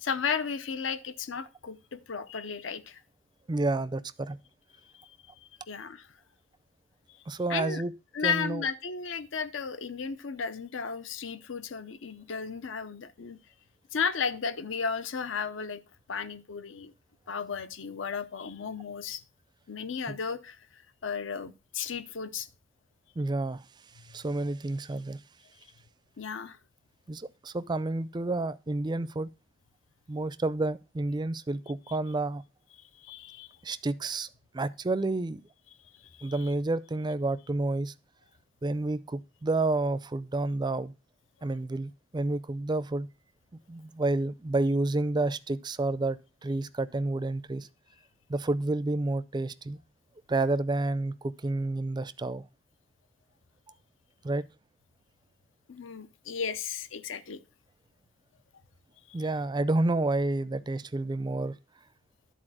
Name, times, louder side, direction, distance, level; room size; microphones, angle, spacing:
voice 1, 0.0-3.0 5.7-6.1 7.5-7.8 8.1-13.4 13.9-15.8 16.1-16.9 17.3-19.2 19.7-22.5 26.2-26.6 33.0-33.5 36.1-36.4 55.7-57.4 59.1-59.3, left 6 dB, 75° left, 0.7 m, -34 dB
voice 2, 3.5-4.4 7.3-7.9 8.2-8.6 20.1-20.2 23.2-23.6 24.1-25.2 27.1-29.3 30.1-32.4 33.6-34.3 34.5-35.4 36.2-37.9 38.6-40.9 41.4-43.1 43.7-47.7 48.3-49.8 50.3-52.4 54.2-54.4 59.1-61.6, right 2 dB, 20° right, 0.4 m, -30 dB
11.0 x 4.2 x 6.1 m
head